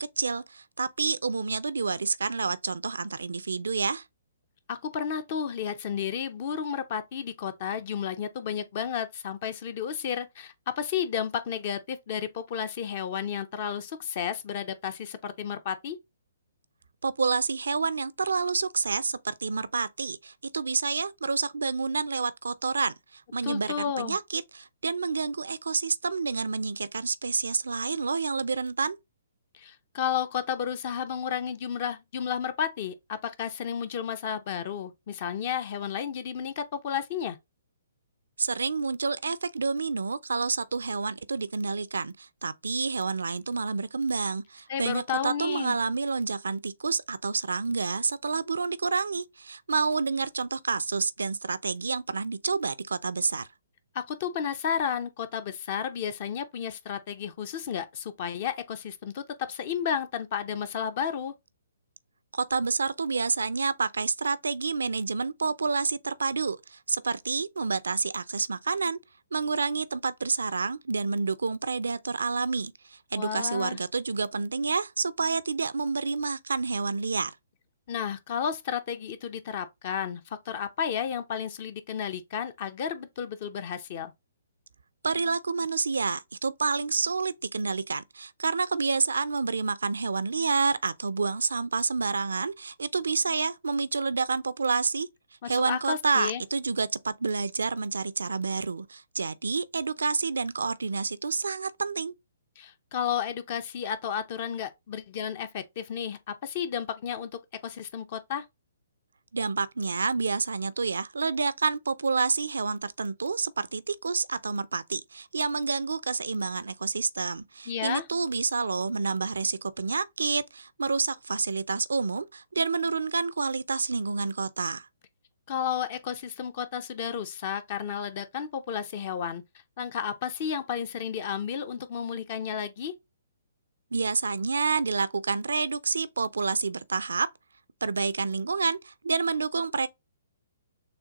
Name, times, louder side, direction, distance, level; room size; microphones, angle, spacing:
voice 1, 0.2-4.0 17.0-29.0 38.4-53.5 62.3-69.0 69.3-77.3 85.0-95.1 95.4-102.1 109.3-124.9 133.9-137.3 137.8-139.9, right 4 dB, 70° right, 0.3 m, -29 dB
voice 2, 4.7-16.0 23.4-24.2 29.5-37.4 44.7-45.8 53.9-61.4 73.1-73.8 77.9-84.1 95.4-96.4 102.6-107.3 107.6-108.4 117.7-118.0 125.5-129.4 129.8-132.9, left 8 dB, 40° left, 0.5 m, -32 dB
6.5 x 2.2 x 2.8 m
figure-of-eight pair, 125°, 0 cm